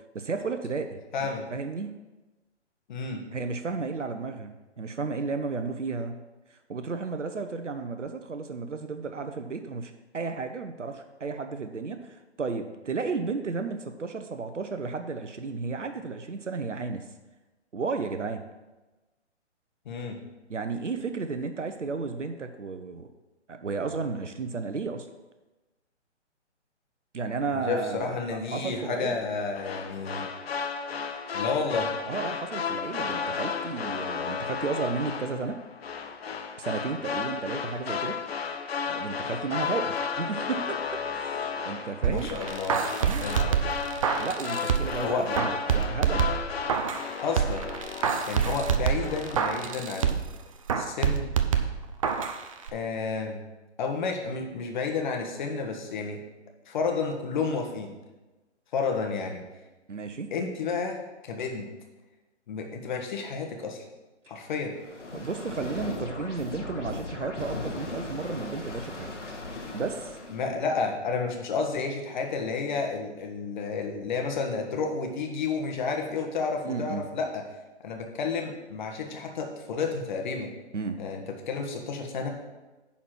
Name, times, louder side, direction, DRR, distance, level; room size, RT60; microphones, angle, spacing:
voice 1, 0.1-1.9 3.3-6.2 6.5-17.1 17.7-18.4 20.5-23.1 23.5-25.1 27.1-29.3 32.1-35.6 36.6-38.2 38.9-40.8 41.1-42.3 43.0-43.3 44.2-46.4 59.9-60.3 65.1-69.1 69.7-70.2 76.6-77.0 80.7-81.0, right 4 dB, 90° right, 8 dB, 0.9 m, -33 dB
voice 2, 1.1-1.4 2.9-3.2 19.8-20.2 27.5-30.3 31.3-31.9 42.1-42.8 43.2-43.8 45.0-45.3 47.2-47.6 48.3-50.2 50.7-51.2 52.7-53.4 53.8-56.2 56.7-57.9 58.7-59.4 60.3-61.7 62.5-63.8 64.3-64.7 70.3-77.4 77.8-80.5 81.0-82.3, left 4 dB, 40° left, 2 dB, 1.5 m, -31 dB
Horns that smack you in the face, 29.6-48.7 49.0-49.5, left 6 dB, 60° left, 0.9 m, -33 dB
sound 1, 42.0-45.0 45.4-47.1 47.4-50.4 50.7-52.4 52.7-52.8, right 7 dB, 30° right, 0.5 m, -27 dB
sound 2, 64.8-70.5, left 2 dB, 85° left, 1.9 m, -37 dB
10.0 x 4.3 x 6.0 m, 1.1 s
figure-of-eight pair, 140°, 35 cm